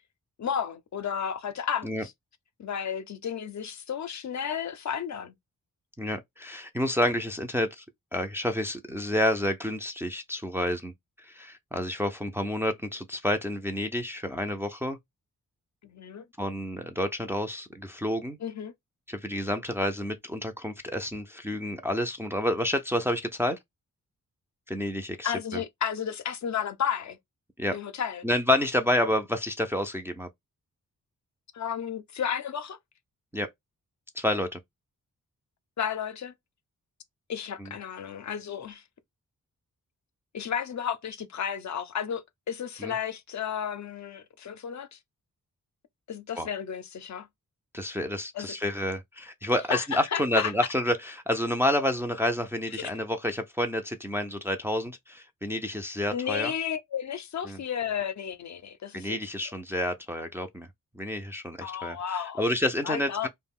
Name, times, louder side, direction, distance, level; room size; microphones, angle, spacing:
voice 1, 0.4-2.1 2.6-5.3 15.8-16.3 18.4-18.7 25.2-27.2 27.7-28.3 31.5-32.8 35.8-36.3 37.3-38.8 40.3-45.0 46.1-47.3 48.3-48.6 49.7-50.5 52.7-53.0 56.1-59.2 61.6-62.4 62.8-63.3, left 8 dB, 55° left, 0.5 m, -33 dB
voice 2, 6.0-7.8 8.1-10.9 11.3-15.0 16.4-18.4 19.1-23.6 24.7-25.6 27.6-27.8 28.2-30.3 33.3-33.5 34.2-34.6 37.6-37.7 42.8-42.9 46.4-46.5 47.7-56.5 57.5-57.6 58.9-60.7 61.0-63.3, left 1 dB, 5° right, 0.4 m, -29 dB
2.3 x 2.1 x 3.5 m
wide cardioid pair, 100°, 34 cm